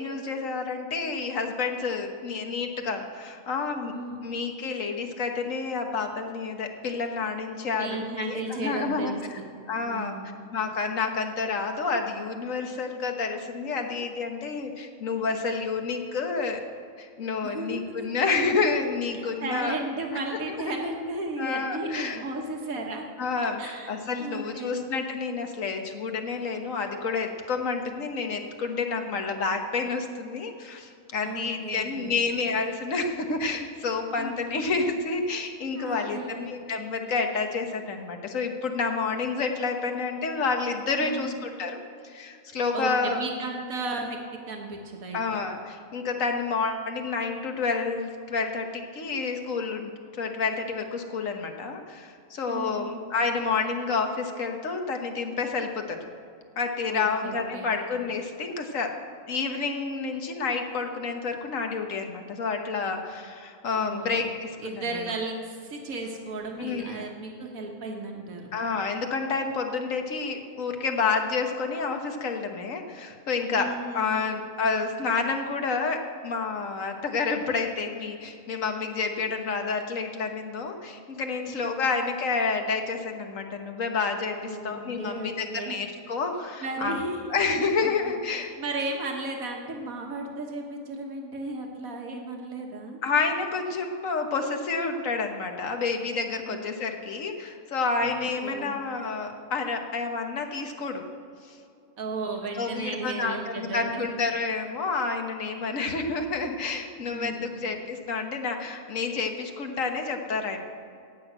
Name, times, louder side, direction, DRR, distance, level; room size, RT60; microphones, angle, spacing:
voice 1, 0.0-3.9 4.2-9.4 9.7-10.2 10.5-16.6 17.0-19.8 20.5-20.7 21.4-22.2 23.2-41.8 42.0-43.2 45.1-56.0 56.6-58.9 59.3-65.0 66.6-67.1 68.5-87.0 87.3-88.5 93.0-101.0 101.5-101.6 102.5-110.6, left 4 dB, 70° left, 4 dB, 1.6 m, -29 dB
voice 2, 3.8-4.2 7.8-9.4 9.8-10.4 17.4-18.1 19.2-23.1 23.6-23.9 24.2-24.8 31.2-32.2 34.2-34.5 35.8-36.5 41.0-41.5 42.7-44.2 44.5-45.4 52.5-53.0 56.9-57.7 63.8-64.2 64.6-68.5 73.5-74.2 81.5-81.9 84.4-84.7 85.0-85.8 86.6-87.3 87.8-88.1 88.6-93.0 96.5-96.6 98.0-98.8 102.0-104.1 107.0-107.7, right 2 dB, 90° right, 1 dB, 1.9 m, -35 dB
17.0 x 6.2 x 8.0 m, 2.5 s
omnidirectional pair, 1.4 m